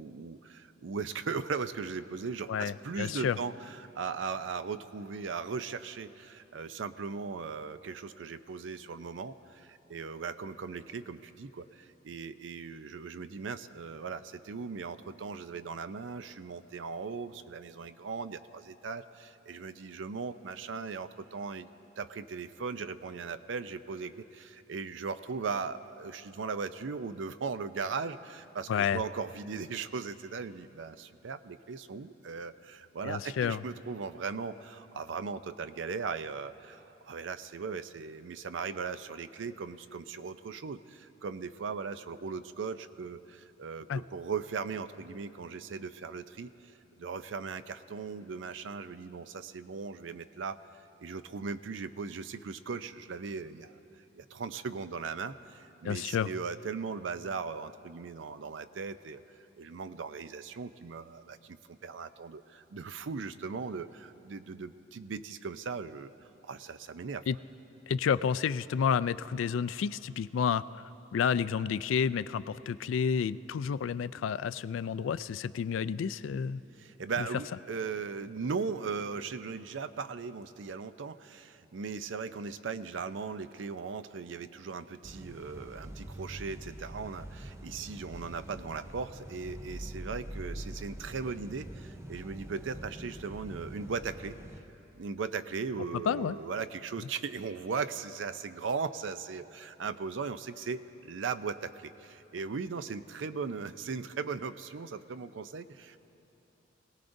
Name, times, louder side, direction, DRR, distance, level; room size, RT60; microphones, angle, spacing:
voice 1, 0.0-21.7 22.0-46.5 47.0-50.6 51.0-53.8 54.2-59.2 59.6-66.1 66.4-67.3 76.8-94.4 95.0-106.0, right 5 dB, 75° right, 12 dB, 0.5 m, -38 dB
voice 2, 2.5-3.4 28.7-29.0 33.0-33.6 43.9-44.0 55.8-56.3 67.3-67.4 67.9-76.6 77.2-77.3 96.0-96.4, left 7 dB, 90° left, 16 dB, 0.3 m, -30 dB
sound 1, 85.0-94.6, right 1 dB, 15° right, 0.5 m, -44 dB
25.0 x 18.0 x 2.6 m, 3.0 s
head